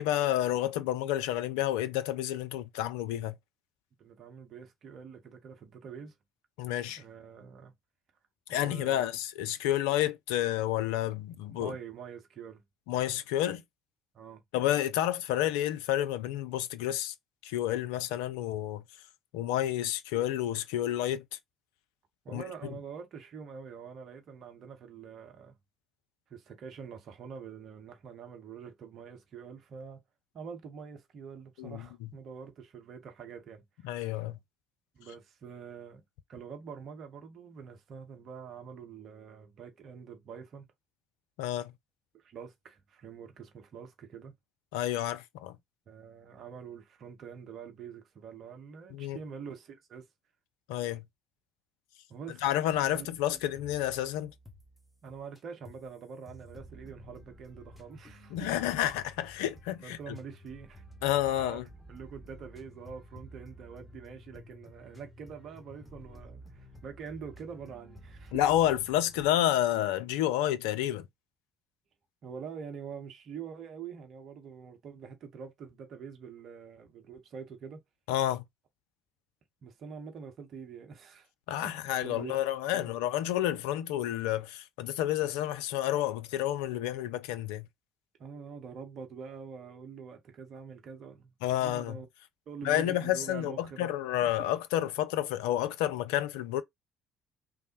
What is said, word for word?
بقى لغات البرمجة اللي شغالين بيها وايه الداتابيز اللي انتوا بتتعاملوا بيها؟ بنتعامل ب اس كيو ال كده كده في الداتابيز. ماشي. آه انهي بقى، سكيور لايت ولا ماي ماي اس كيو ال. ماي سكيور. اه طب تعرف تفرق لي ايه الفرق ما بين بوست جريس كيو ال مثلا و وماي سكيول وسكيور لايت؟ والله انا انا ما دورتش فيهم قوي. هو انا لقيت ان عندنا في ال في السكاشن نصحونا بان إن احنا نعمل بروجكت بماي اس كيو ال، فعملته بماي اس كيو ال بصراحه. ما دورتش في بقيه الحاجات يعني. ايوه. بس آه، كلغات برمجه برضو بنستخدم بقى، عملوا الباك اند بايثون اه فلاسك، فريم ورك اسمه فلاسك كده. ايوه عارف اه. آه، عملوا الفرونت اند بقى البيزكس بقى اللي هو ال اتش تي ام ال وال سي اس اس. ايوه. انت بس عارف انا عرفت فلاسك دي منين اساسا؟ انا ما عرفتهاش عامه، انا ده بره عني، انا غاسل ايدي من حوار الباك اند ده خالص. ده طبعا ماليش فيه. اه اقول لكم الداتا بيز اه فرونت اند اودي ماشي، لكن انا هناك كده بقى بايثون وباك اند وكده بره عني. لا هو الفلاسك ده جي يو اي تقريبا. هو لا يعني هو مش يو اي قوي يعني، هو برضه مرتبط بحته ربط الداتا بيز بال بالويب سايت وكده. اه بس انا عامه غسلت ايدي يعني. احلى حاجه والله، روقان روقان شغل الفرونت وال- والداتا بيز اساسا بحس انه اروق بكتير قوي من اللي بيعمل الباك اند يعني. اه اقعد اربط بقى واقول له وقت كذا اعمل كذا. اه ده شغل لان اللوجيك اللي بحس وجع انه المخ ده. اكتر اكتر فتره في او اكتر مكان في البرو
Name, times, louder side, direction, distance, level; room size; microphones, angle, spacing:
voice 1, 0.0-3.4 6.6-7.0 8.5-11.7 12.9-13.6 14.5-17.1 17.4-18.8 19.3-21.2 22.3-22.4 31.6-31.9 33.8-34.4 41.4-41.7 44.7-45.6 48.9-49.2 50.7-51.0 52.4-54.3 58.3-60.1 61.0-61.6 68.3-71.0 78.1-78.4 81.5-87.7 91.4-92.0 92.6-96.6, left 12 dB, 65° left, 0.3 m, -30 dB
voice 2, 4.0-6.1 7.0-7.7 8.5-9.2 11.6-12.6 14.1-14.4 22.2-25.6 26.3-30.0 30.3-33.6 34.9-36.0 36.3-40.7 42.1-44.3 45.9-50.1 52.1-52.4 52.8-53.4 55.0-58.5 59.8-60.8 61.2-61.6 61.9-68.4 72.2-77.8 79.6-82.4 82.7-83.0 88.2-91.3 91.6-92.1 92.5-93.9, right 6 dB, 50° right, 0.8 m, -45 dB
sound 1, 52.7-55.4 55.6-55.9 56.3-69.5, equal, ahead, 1.3 m, -52 dB
3.2 x 2.0 x 2.7 m
figure-of-eight pair, 50°, 0 cm